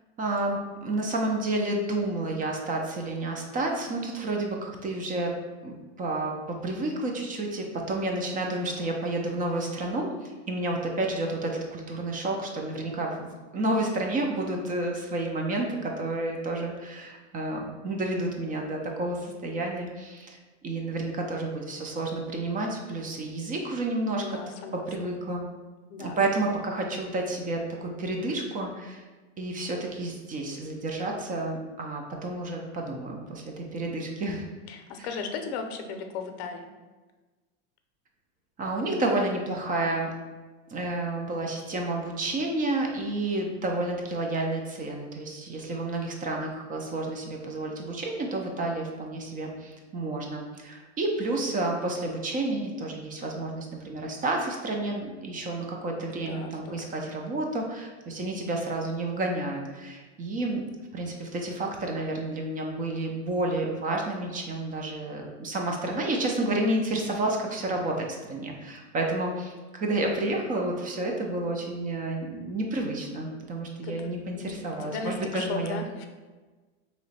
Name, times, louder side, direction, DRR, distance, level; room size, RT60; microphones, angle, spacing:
voice 1, 0.2-5.3 5.6-20.4 20.6-24.2 24.9-25.5 26.0-29.0 29.4-34.4 35.0-35.1 38.6-40.1 40.7-60.6 60.9-75.8, right 2 dB, 25° right, 1 dB, 0.5 m, -30 dB
voice 2, 24.2-24.8 25.9-26.2 34.7-36.7 56.1-57.0 73.8-73.9 74.3-76.1, left 4 dB, 70° left, 5 dB, 0.6 m, -36 dB
3.0 x 3.0 x 4.2 m, 1.3 s
supercardioid pair, 130°, 34 cm